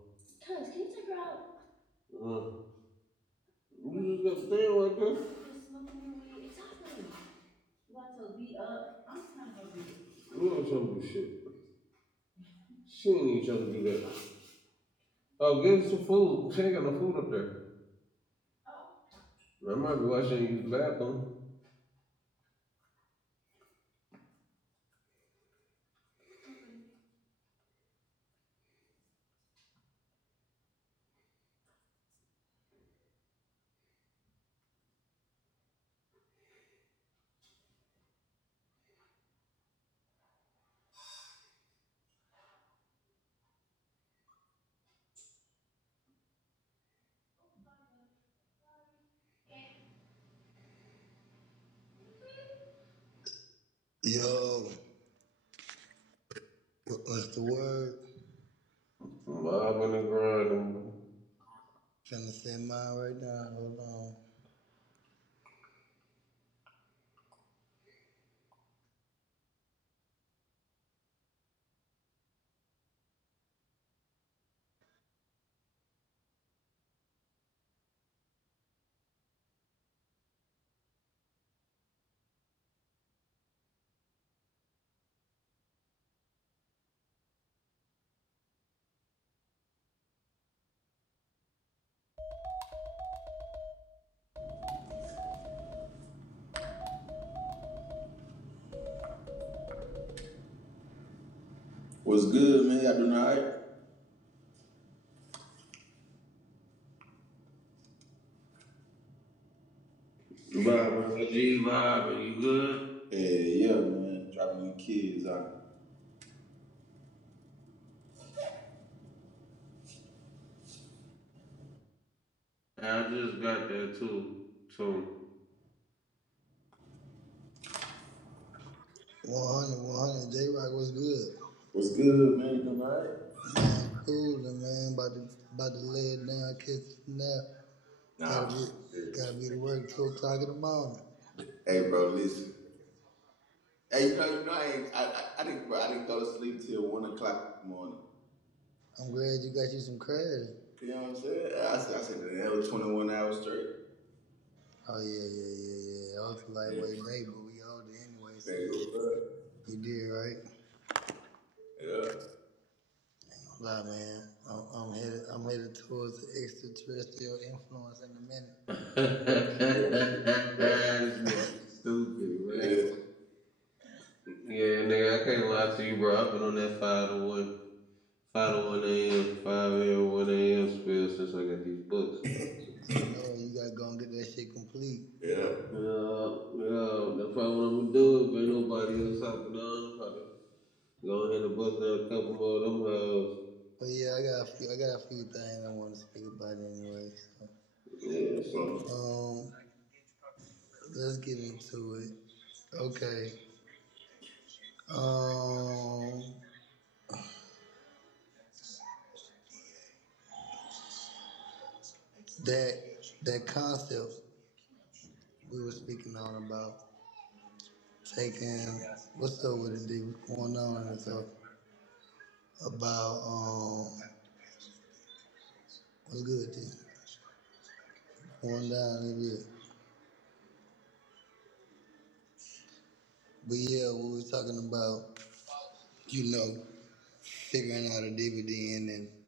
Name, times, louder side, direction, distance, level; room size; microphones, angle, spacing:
voice 1, 0.4-1.4 2.1-2.5 3.8-7.3 7.9-10.0 10.3-11.3 12.4-12.5 12.9-14.5 15.4-17.5 18.7-18.8 19.1-19.2 19.6-21.2 26.4-26.8 41.0-41.3 49.5-49.7 52.2-52.6 59.0-60.9 61.5-61.6 110.5-112.9 122.8-124.3 124.8-125.1 168.7-171.4 171.8-172.8 174.3-177.5 178.3-182.1 185.7-190.3 191.0-193.3 198.0-198.8, equal, 5° left, 0.9 m, -31 dB
voice 2, 54.0-54.8 55.6-55.9 56.9-58.0 62.1-64.1 128.6-131.6 133.4-141.5 148.9-150.5 154.7-159.0 159.7-160.6 160.8-161.1 161.6-162.1 163.3-168.5 171.2-171.6 172.6-172.7 173.8-174.3 179.5-179.6 182.8-185.1 193.8-197.5 198.1-198.2 198.7-199.6 200.2-206.7 207.1-209.9 210.3-214.2 214.7-215.1 215.5-232.1 232.4-232.9 233.2-239.1, right 5 dB, 75° right, 0.4 m, -38 dB
sound 1, 92.2-93.7 94.4-95.9 96.5-98.1 98.7-100.2, equal, 15° right, 0.5 m, -42 dB
voice 3, 94.4-103.4 113.1-115.5 118.2-118.6 119.9-120.0 120.7-120.8 127.6-128.7 131.7-133.7 138.2-138.4 138.9-139.1 141.7-142.5 143.9-147.3 147.6-147.9 150.8-153.6 156.7-156.8 158.4-159.2 161.8-162.1 169.3-169.4 169.7-169.9 170.6-170.7 172.5-172.8 182.2-182.5 182.9-183.0 185.2-185.7 198.5-198.7, right 1 dB, 40° right, 1.0 m, -32 dB
11.5 x 5.1 x 3.0 m
head